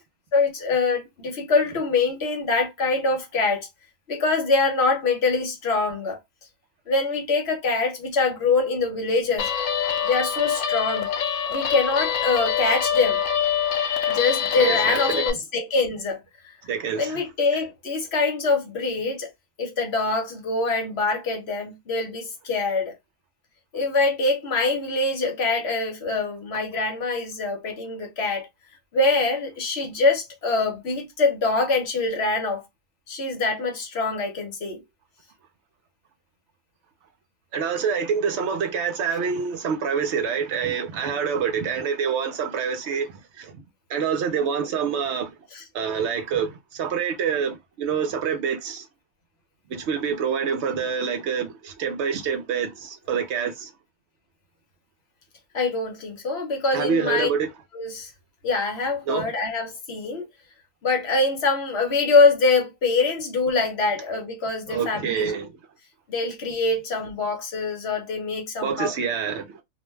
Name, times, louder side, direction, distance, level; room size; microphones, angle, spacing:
voice 1, 0.3-3.7 4.1-6.2 6.9-9.5 10.0-11.1 11.5-13.2 14.1-16.2 16.4-16.5 16.9-19.3 19.6-22.9 23.7-28.5 28.9-32.6 33.1-34.8 45.5-45.6 55.5-57.3 57.7-58.1 58.4-60.3 60.8-65.3 66.1-68.9, left 3 dB, 60° left, 1.0 m, -24 dB
Guitar, 9.4-15.3, left 8 dB, 80° left, 0.9 m, -25 dB
voice 2, 14.6-15.3 16.6-17.2 17.5-17.6 37.5-43.6 43.9-45.4 45.7-48.9 49.7-53.7 56.7-57.5 59.1-59.3 64.7-65.5 68.6-69.6, right 6 dB, 65° right, 0.8 m, -26 dB
2.5 x 2.2 x 3.0 m
omnidirectional pair, 1.3 m